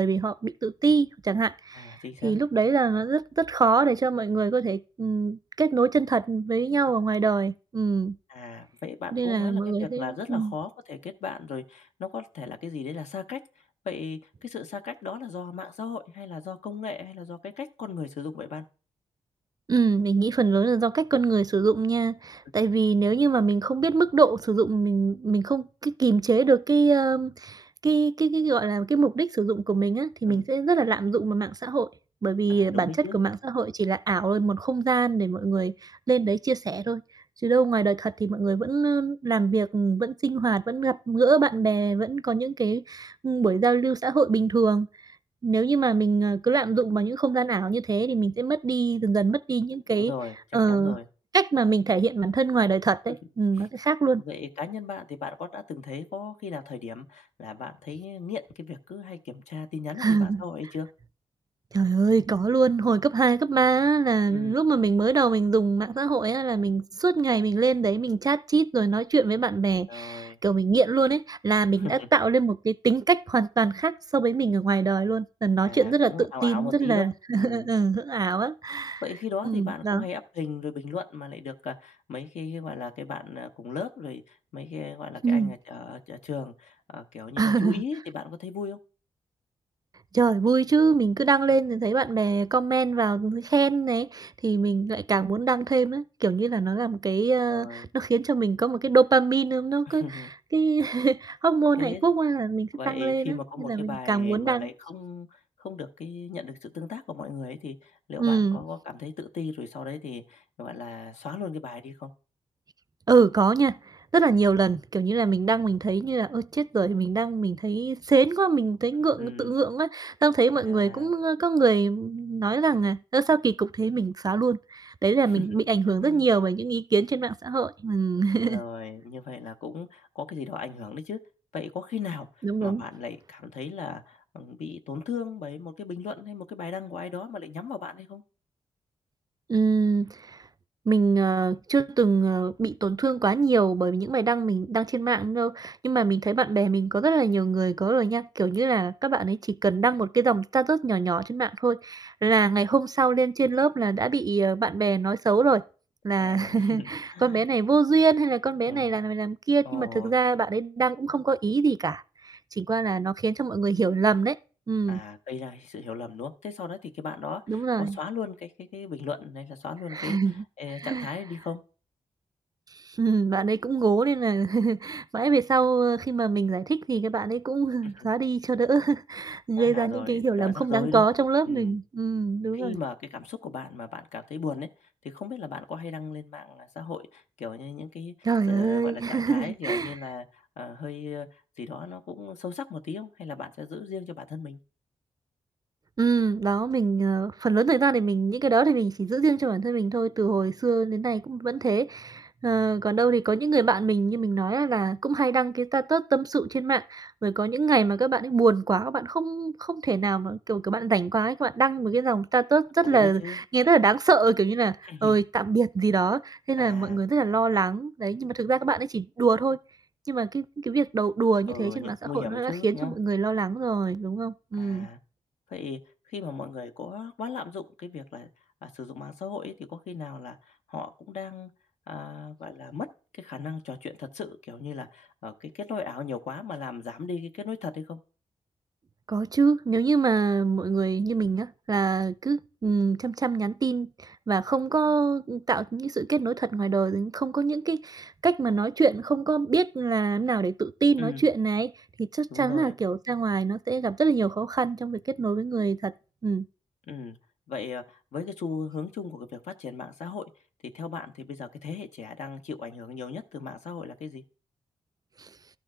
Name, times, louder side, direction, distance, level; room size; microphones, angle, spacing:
voice 1, 0.0-2.0 2.2-8.2 9.1-10.5 19.7-31.9 32.2-37.0 37.4-44.9 45.4-50.1 50.5-51.0 51.3-54.2 60.0-60.4 61.7-79.0 79.4-80.1 85.2-85.5 87.4-87.7 90.1-104.7 108.2-108.6 113.1-128.6 132.4-132.8 139.5-140.4 140.9-155.6 156.0-164.4 164.7-165.0 167.5-168.0 169.9-170.4 170.8-171.1 173.0-182.8 188.2-189.9 196.0-219.6 220.1-224.9 239.1-251.7 252.0-255.9 256.2-256.5, right 4 dB, 35° right, 0.4 m, -24 dB
voice 2, 1.7-2.4 8.3-18.6 22.6-22.7 30.3-30.5 32.5-33.2 49.9-50.4 50.7-51.1 54.2-60.9 64.3-64.6 69.9-70.4 71.8-72.1 75.6-77.7 79.0-88.8 91.5-91.6 97.4-97.9 99.9-100.3 101.8-102.1 102.7-112.1 118.9-119.5 120.5-121.1 125.4-125.5 125.8-126.2 128.4-131.2 131.5-138.2 152.6-152.7 156.2-157.4 158.7-159.0 159.6-160.1 164.9-170.2 170.6-171.6 178.0-178.1 179.6-181.0 181.5-181.8 182.5-188.1 188.5-194.6 212.8-213.4 214.8-215.2 216.6-217.0 221.5-223.0 224.5-225.0 225.5-225.8 226.1-228.3 228.6-231.5 231.9-232.9 233.1-238.0 251.0-251.2 252.3-252.7 256.9-257.2 257.5-260.2 260.7-264.2, left 5 dB, 85° left, 0.8 m, -37 dB
12.5 x 4.4 x 3.7 m
cardioid pair, 60°, 12 cm